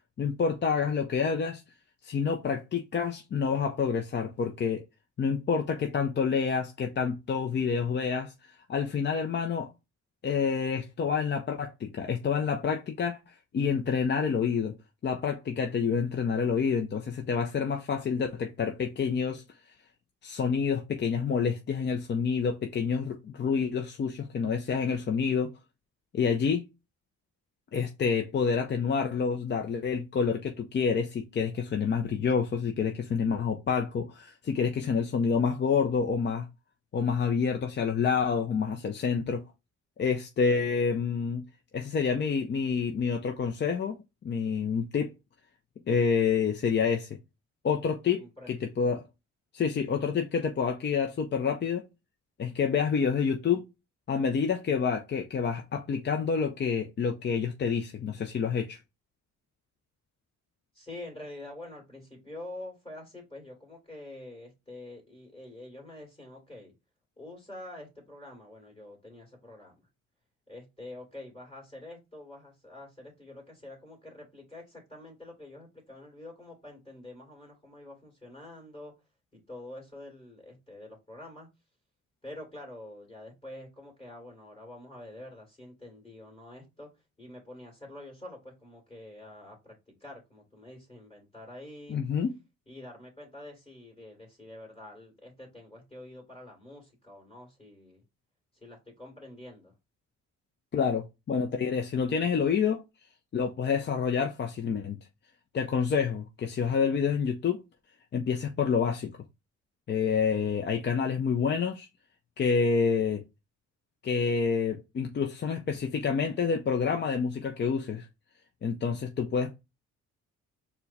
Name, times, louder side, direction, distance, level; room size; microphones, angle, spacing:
voice 1, 0.2-1.6 2.0-4.8 5.2-9.7 10.2-14.7 15.0-19.4 20.2-25.5 26.1-26.7 27.7-36.5 36.9-39.4 40.0-41.4 41.7-44.0 44.2-45.1 45.9-47.2 47.6-49.0 49.5-51.8 52.4-53.7 54.1-58.8 91.9-92.3 100.7-102.8 103.3-105.0 105.5-107.6 108.1-109.1 109.9-111.9 112.4-113.2 114.0-118.1 118.6-119.5, left 6 dB, 35° left, 0.5 m, -28 dB
voice 2, 48.2-48.7 60.7-66.7 67.2-69.9 70.5-78.9 79.5-81.5 82.2-86.9 87.2-89.7 90.0-92.0 92.7-98.0 98.5-99.7, left 1 dB, 20° left, 2.4 m, -46 dB
4.4 x 2.2 x 4.0 m
cardioid pair, 90°, 30 cm